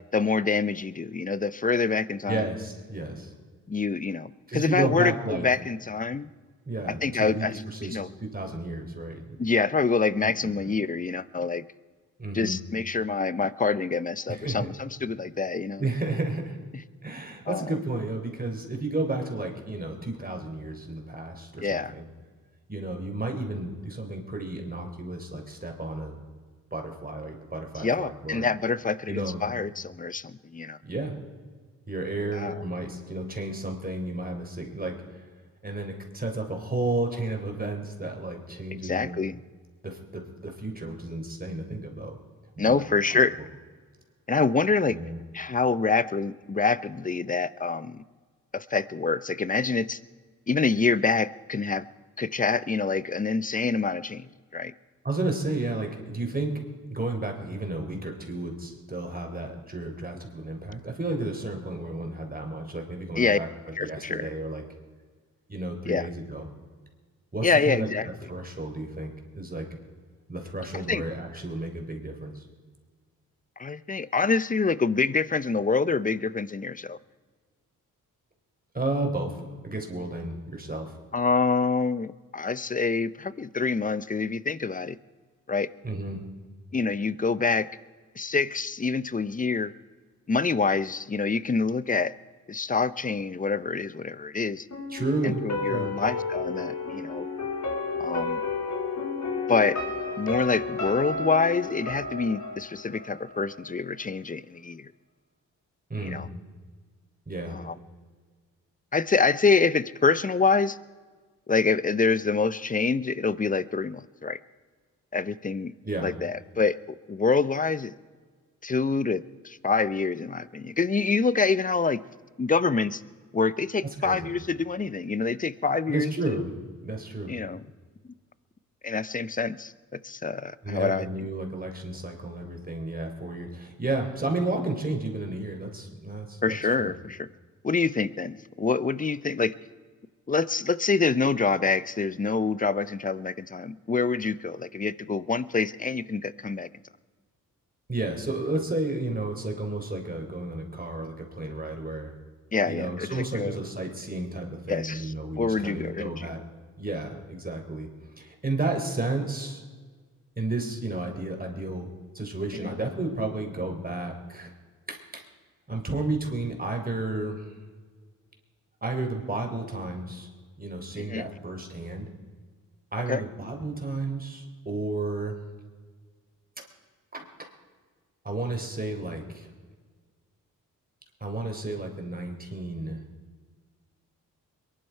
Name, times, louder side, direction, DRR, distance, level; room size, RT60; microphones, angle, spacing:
voice 1, 0.1-2.5 3.7-6.3 7.0-7.6 7.9-8.1 9.4-11.6 12.3-15.8 17.5-17.6 21.6-21.9 27.8-30.8 32.4-32.6 38.7-39.4 42.6-43.4 44.3-45.0 45.3-48.0 48.5-50.0 50.5-51.8 52.2-54.7 63.2-63.4 63.8-64.3 65.9-66.1 67.4-68.1 70.7-71.0 73.6-77.0 81.1-85.0 85.5-85.7 86.7-87.7 88.2-89.7 90.3-92.1 92.5-94.7 95.2-97.3 98.0-98.4 99.5-99.8 100.2-104.9 106.0-106.3 107.5-107.7 108.9-110.8 111.5-114.4 115.1-115.7 116.0-116.8 117.1-117.9 118.6-122.0 122.4-123.0 123.3-126.4 127.3-127.6 128.8-131.1 136.4-137.2 137.6-139.5 140.3-146.7 152.5-153.1 153.3-153.6 154.7-156.1 162.6-162.7 171.0-171.3 173.1-173.2, left 4 dB, 20° left, 18 dB, 0.6 m, -26 dB
voice 2, 2.3-3.3 4.5-5.5 6.7-9.4 10.2-10.5 12.2-12.6 14.3-14.7 15.8-16.6 17.0-22.1 22.7-26.2 26.7-28.5 29.1-29.4 30.8-31.2 31.9-35.2 35.6-39.2 39.8-42.2 42.6-42.8 44.9-45.2 55.0-56.5 56.9-63.5 63.8-64.6 65.5-66.5 67.3-67.9 68.2-69.7 70.3-72.5 78.7-81.0 85.8-86.2 94.9-95.9 105.9-106.3 107.3-107.6 115.8-116.1 124.0-124.3 125.9-126.5 126.8-127.3 130.6-136.9 147.9-152.1 152.7-156.4 156.8-157.9 158.1-159.6 160.4-164.5 164.9-165.2 165.7-167.4 168.8-170.3 170.6-172.1 172.9-175.3 177.1-177.2 178.2-179.5 181.2-183.0, right 2 dB, 25° right, 3 dB, 3.5 m, -32 dB
sound 1, 94.7-103.7 104.0-104.1, left 3 dB, 50° left, 3.5 m, -32 dB
22.5 x 11.5 x 4.6 m, 1.5 s
supercardioid pair, 45°, 37 cm